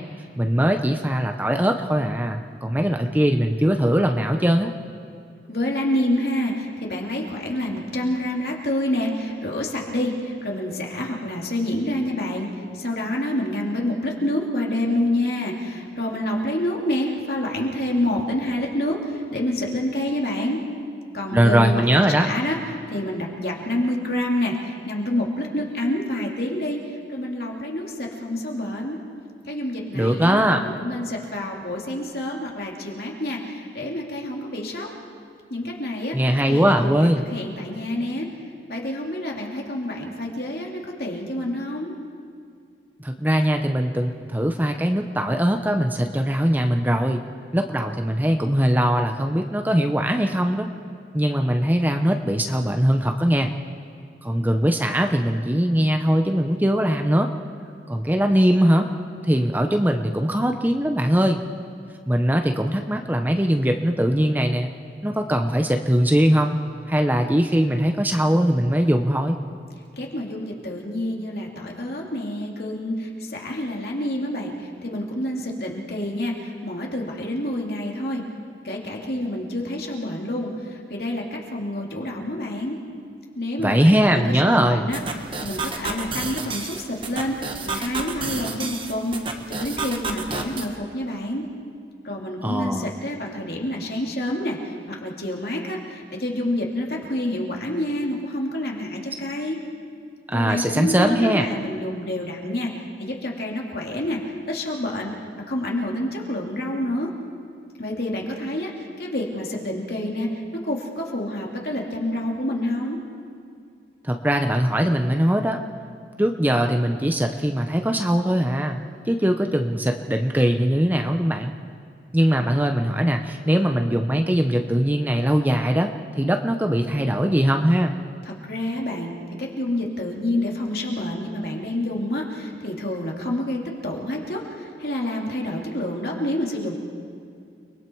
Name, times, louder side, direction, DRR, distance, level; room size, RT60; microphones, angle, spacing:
voice 1, 0.4-4.7 21.3-22.3 29.9-30.6 36.1-37.2 43.0-47.2 47.5-50.7 51.1-53.5 54.2-57.3 57.9-58.9 59.3-61.4 62.1-64.7 65.0-66.6 66.9-69.4 83.6-84.9 92.4-92.9 100.3-101.5 114.0-115.6 116.2-118.8 119.1-121.5 122.1-127.9, equal, 10° right, 5 dB, 0.7 m, -21 dB
voice 2, 5.5-12.5 12.7-20.6 21.1-22.6 22.9-26.8 27.1-29.0 29.5-34.9 35.5-36.2 36.5-38.3 38.7-41.9 70.0-78.2 78.6-82.8 83.4-85.0 85.4-91.5 92.0-99.6 100.3-102.7 103.0-105.1 105.5-107.1 107.8-110.3 110.6-113.0 128.3-129.1 129.4-136.7, left 1 dB, 60° left, -1 dB, 2.9 m, -28 dB
sound 1, 84.9-90.7, right 3 dB, 30° right, 1.4 m, -31 dB
30.0 x 21.0 x 4.6 m, 2.3 s
head